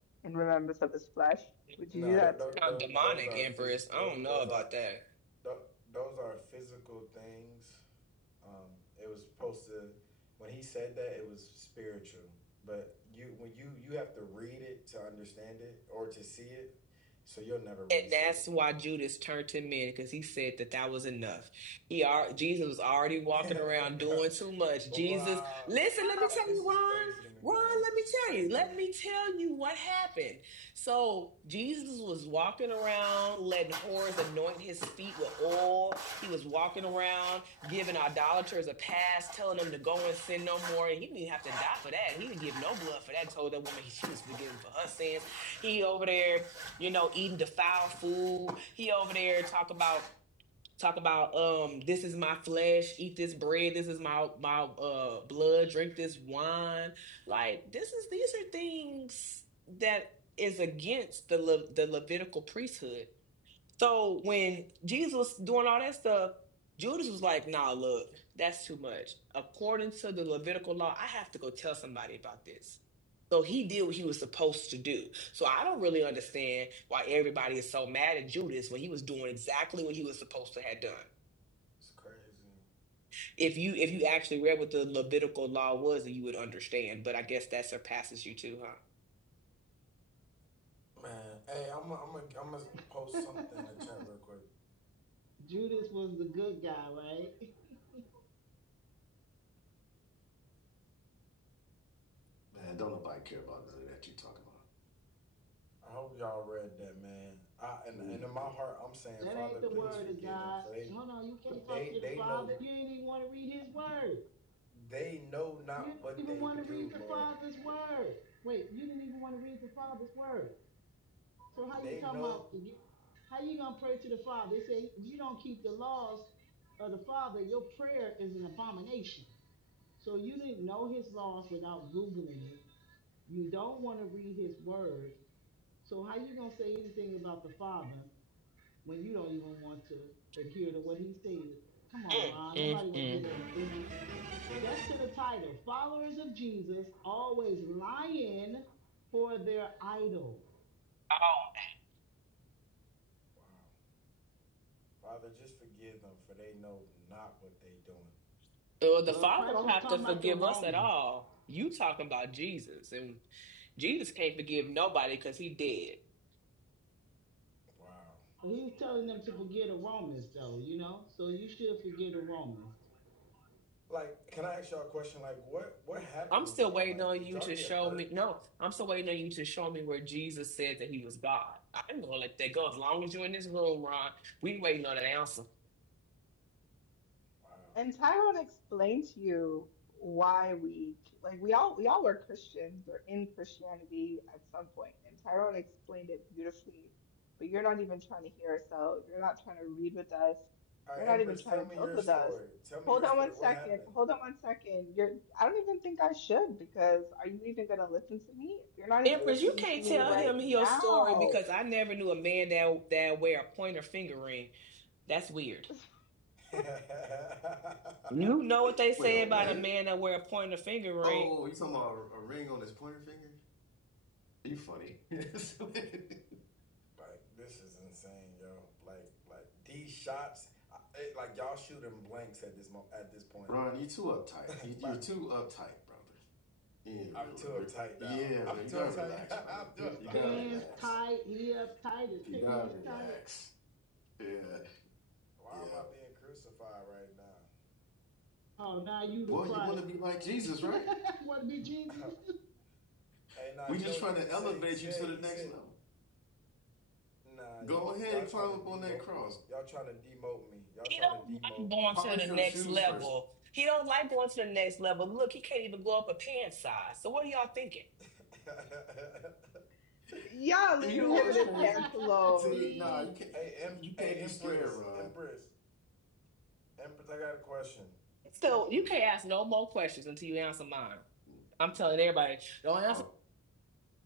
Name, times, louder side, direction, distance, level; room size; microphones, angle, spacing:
voice 1, 0.2-1.4 1.8-2.3 26.0-26.3 187.7-189.6 190.0-190.9 191.2-194.2 194.5-194.9 195.2-195.6 195.9-196.5 197.4-200.3 201.0-202.3 202.9-209.3 209.8-210.3 210.6-211.4 215.7-215.8 216.5-216.6 270.3-272.7, left 7 dB, 50° left, 0.3 m, -32 dB
voice 2, 1.9-4.7 5.4-7.8 8.4-10.0 10.4-12.4 12.6-18.4 23.3-24.5 24.9-25.7 26.3-28.7 81.8-82.7 91.0-94.4 105.8-111.0 111.6-112.6 113.7-113.8 114.7-117.2 121.7-122.4 153.4-153.7 155.0-158.1 167.7-168.3 173.9-178.0 187.4-187.8 200.9-203.9 209.1-209.3 209.8-210.4 216.4-218.3 218.6-218.7 219.4-219.6 226.9-233.5 234.5-235.0 237.1-240.5 240.9-241.0 242.2-242.3 245.4-247.5 251.9-252.1 253.4-255.5 257.2-262.0 268.0-269.3 270.1-270.4 273.3-275.4 276.8-277.9, equal, 5° left, 2.6 m, -46 dB
voice 3, 2.6-5.0 17.9-25.4 25.7-50.0 50.8-59.4 59.7-60.1 60.4-63.1 63.8-66.3 66.8-72.8 73.3-81.1 83.1-88.8 142.1-144.9 151.1-151.7 158.8-161.2 161.5-166.0 176.3-185.4 209.0-214.8 215.1-215.7 218.1-221.3 260.9-263.2 263.5-267.8 278.4-281.0 281.6-283.0, right 4 dB, 35° right, 0.5 m, -33 dB
sound 1, 32.7-38.6 38.9-40.8 41.3-43.3 43.6-45.8 46.1-48.5 48.8-50.1, right 3 dB, 15° right, 1.5 m, -46 dB
voice 4, 93.1-94.1 95.4-97.5 97.9-98.0 109.2-111.8 112.2-114.2 115.8-120.5 121.4-122.7 123.3-126.3 126.8-129.2 130.0-132.6 133.3-135.1 135.9-138.1 138.8-141.6 141.9-144.0 144.6-148.6 149.1-150.4 159.1-160.8 168.4-173.2 239.8-243.2 248.6-249.8 250.4-252.3 271.1-273.1, right 4 dB, 80° right, 0.8 m, -39 dB
voice 5, 102.5-104.6 107.9-108.3 219.0-219.7 221.0-223.3 224.4-226.0 233.5-236.1 236.8-237.7 238.0-239.6 240.0-240.9 242.3-243.5 244.2-244.8 245.5-245.8 249.3-250.8 253.3-253.4 253.7-255.7 257.6-259.4 261.9-263.0 270.2-270.3 270.8-271.8 272.4-273.3 273.8-275.1 281.3-281.4 282.9-283.0, left 2 dB, 80° left, 2.4 m, -39 dB
8.0 x 7.9 x 3.0 m
head